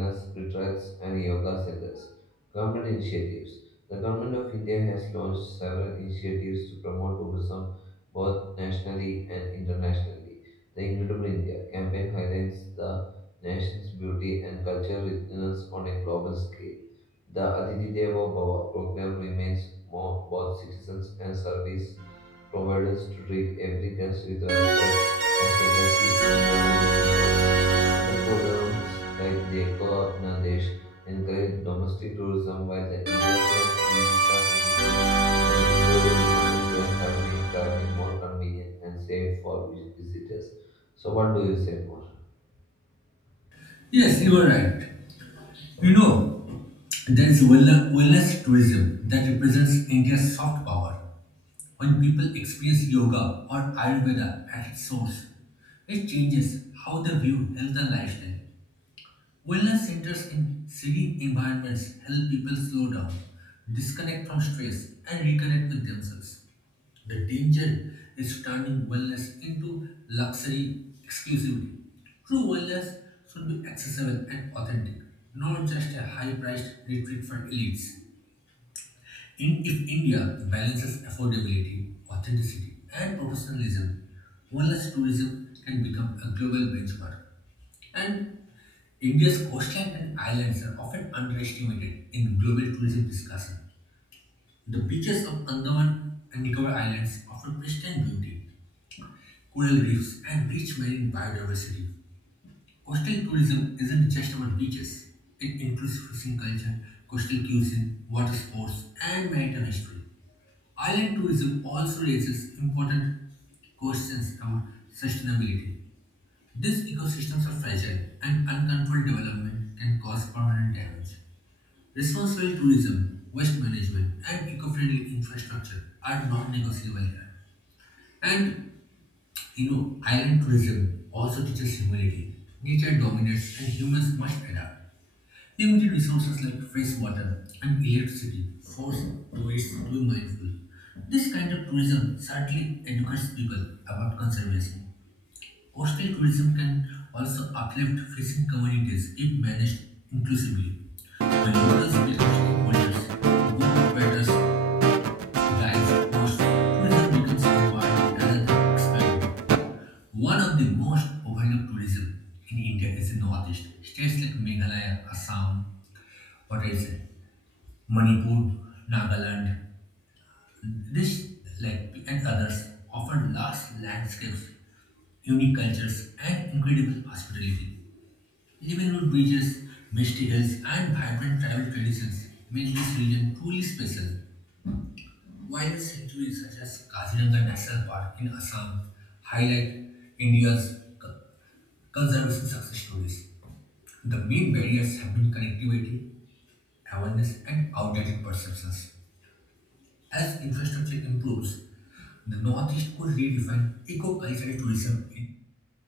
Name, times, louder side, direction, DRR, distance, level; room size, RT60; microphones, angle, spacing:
voice 1, 0.0-2.1 2.5-3.6 3.9-7.7 8.1-10.4 10.8-13.0 13.4-16.8 17.3-21.9 22.5-25.0 25.4-27.4 28.0-30.7 31.0-40.5 41.0-42.1, equal, 30° left, -2 dB, 0.5 m, -30 dB
sound 1, 22.0-22.1 24.5-30.5 33.1-38.1, right 3 dB, 55° right, 1.2 m, -24 dB
voice 2, 43.5-46.6 46.9-51.0 51.8-55.2 55.6-58.4 59.4-66.4 67.0-70.7 71.0-71.7 72.2-72.9 73.3-74.9 75.3-77.9 79.0-81.8 82.1-83.9 84.2-85.4 85.6-87.1 87.9-88.2 88.6-88.7 89.0-93.5 94.7-96.0 96.3-98.4 99.0-101.9 102.8-105.0 105.4-110.0 110.8-113.1 113.8-115.7 116.5-121.2 121.9-123.1 123.3-127.3 127.8-128.6 129.3-132.2 132.6-134.7 135.3-137.3 137.6-144.8 145.4-149.8 150.1-150.7 151.0-154.4 155.5-159.3 159.7-162.1 162.4-165.6 165.9-167.0 167.9-169.5 170.3-174.5 175.2-177.8 178.6-184.1 184.6-188.8 189.2-189.7 190.2-190.7 191.0-191.1 191.9-193.5 194.0-196.0 196.8-198.9 200.1-201.5 201.9-205.2, left 1 dB, 60° left, -2 dB, 1.5 m, -26 dB
sound 2, 151.2-159.6, right 6 dB, 90° right, 0.3 m, -23 dB
4.5 x 3.9 x 2.5 m, 0.76 s
head